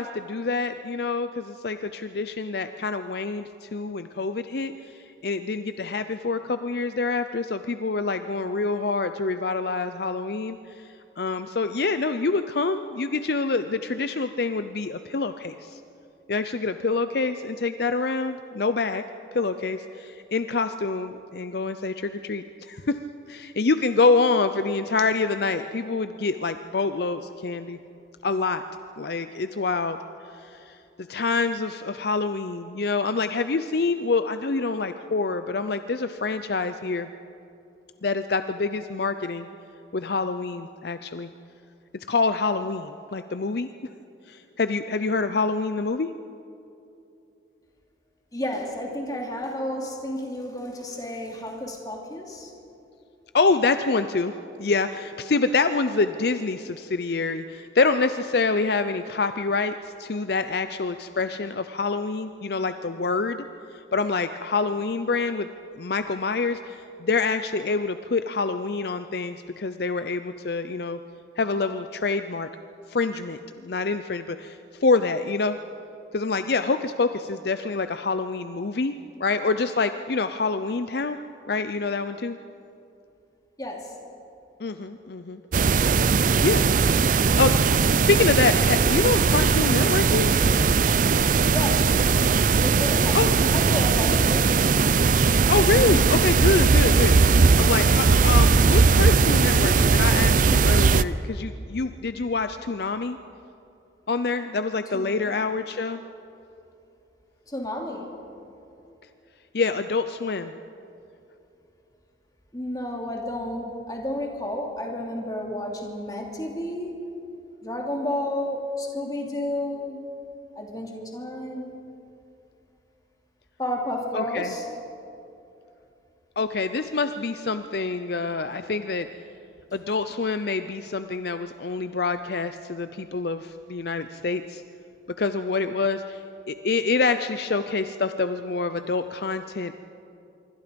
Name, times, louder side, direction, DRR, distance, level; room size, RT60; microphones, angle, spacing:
voice 1, 0.0-4.7 5.2-10.9 11.2-15.8 16.3-19.0 19.3-23.0 23.3-27.8 28.2-28.6 29.0-30.0 30.3-30.8 31.1-37.1 38.0-39.5 39.9-41.3 42.1-43.7 44.3-46.1 53.3-54.3 54.6-63.4 63.7-65.5 65.8-71.0 71.4-72.5 72.9-75.6 76.1-81.2 81.5-82.4 84.6-85.4 86.2-86.6 87.4-87.5 87.9-90.4 93.1-93.3 95.5-103.2 104.1-106.0 109.5-110.6 124.1-124.5 126.4-129.1 129.7-134.6 135.2-139.7, left 4 dB, 55° left, 10 dB, 0.6 m, -26 dB
voice 2, 48.3-52.5 83.6-83.9 91.5-91.9 92.5-94.5 104.9-105.3 107.5-108.0 112.5-116.9 117.6-120.0 120.6-121.7 123.6-124.6, left 1 dB, 20° left, 0 dB, 2.8 m, -31 dB
sound 1, 85.5-101.0, right 4 dB, 45° right, 0.5 m, -19 dB
26.0 x 23.5 x 5.2 m, 2.7 s
head